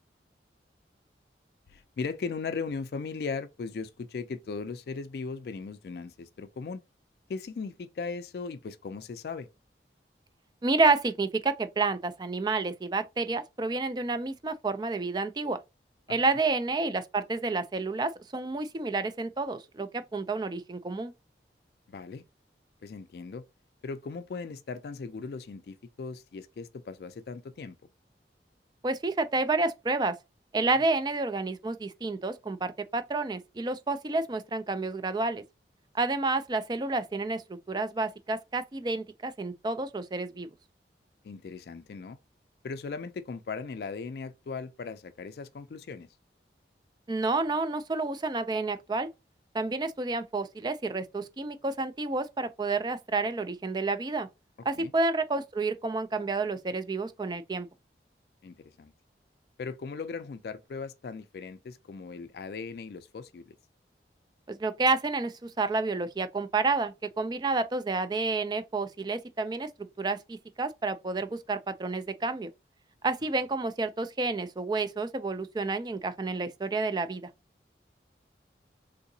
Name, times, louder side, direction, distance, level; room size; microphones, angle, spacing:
voice 1, 1.7-6.8 7.3-9.5 16.1-16.2 21.9-22.2 22.8-23.4 23.8-27.8 41.2-42.2 42.6-46.1 54.8-54.9 58.4-58.9 59.6-63.5, left 4 dB, 65° left, 0.3 m, -38 dB
voice 2, 10.6-15.6 16.1-21.1 28.8-30.2 30.5-35.4 35.9-40.5 47.1-49.1 49.5-54.3 54.7-57.7 64.5-69.7 70.0-72.5 73.0-77.3, right 3 dB, 25° right, 0.3 m, -30 dB
3.6 x 2.8 x 2.6 m
head